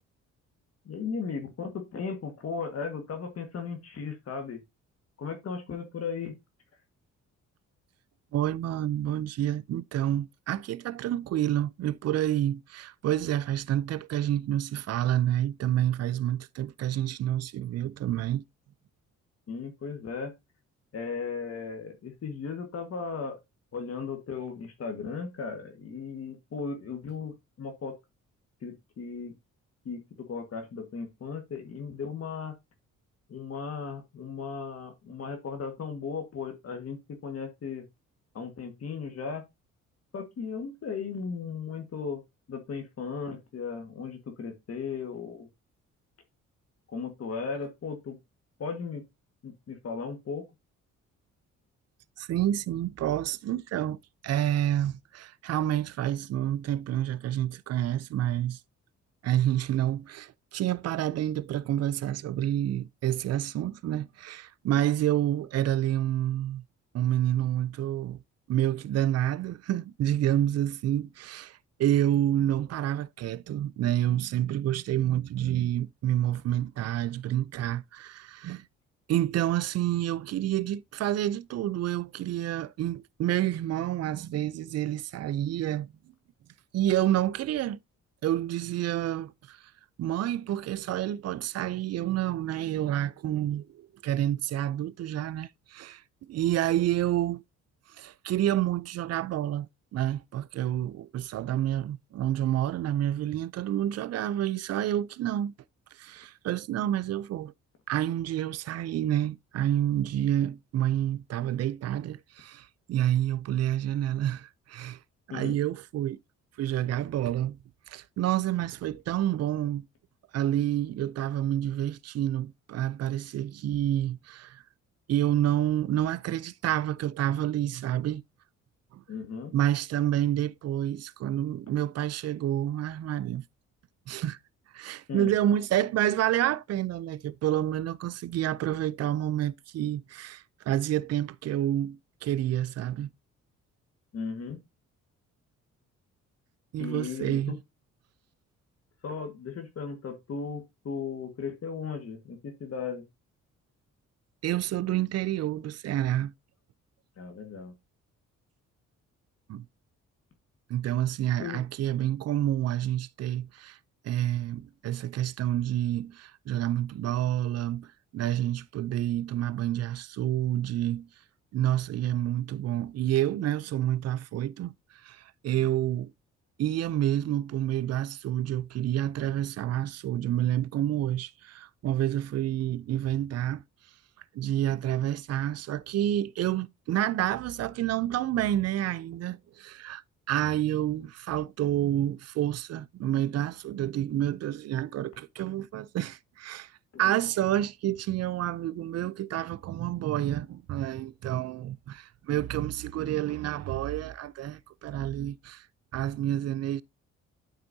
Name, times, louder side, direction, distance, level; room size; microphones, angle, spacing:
voice 1, 0.8-4.6 5.2-6.3 19.5-20.3 20.9-23.4 23.7-28.0 28.6-29.4 29.8-32.5 33.3-37.9 38.3-39.4 40.1-42.2 42.5-45.5 46.9-48.2 48.6-49.0 49.4-50.5 115.3-115.6 129.1-129.5 135.1-135.3 144.1-144.6 146.8-147.6 149.0-153.0 157.2-157.7 161.4-161.6, left 5 dB, 50° left, 1.6 m, -36 dB
voice 2, 8.3-18.4 52.2-54.0 54.2-58.6 59.2-66.6 66.9-68.2 68.5-78.7 79.1-85.9 86.7-87.8 88.2-89.6 90.0-96.0 96.3-97.4 97.9-105.5 105.9-107.5 107.9-115.0 115.3-116.2 116.6-117.6 117.9-119.8 120.3-124.6 125.1-128.2 128.9-129.0 129.5-133.4 134.1-134.4 134.7-143.1 146.7-147.6 154.4-156.3 159.5-159.7 160.7-163.8 164.0-171.0 171.5-174.7 175.0-176.1 176.6-183.6 184.3-190.0 190.3-196.7 197.0-205.7 205.9-206.8, right 12 dB, 55° right, 0.5 m, -29 dB
11.5 x 4.5 x 2.7 m
cardioid pair, 90°, 30 cm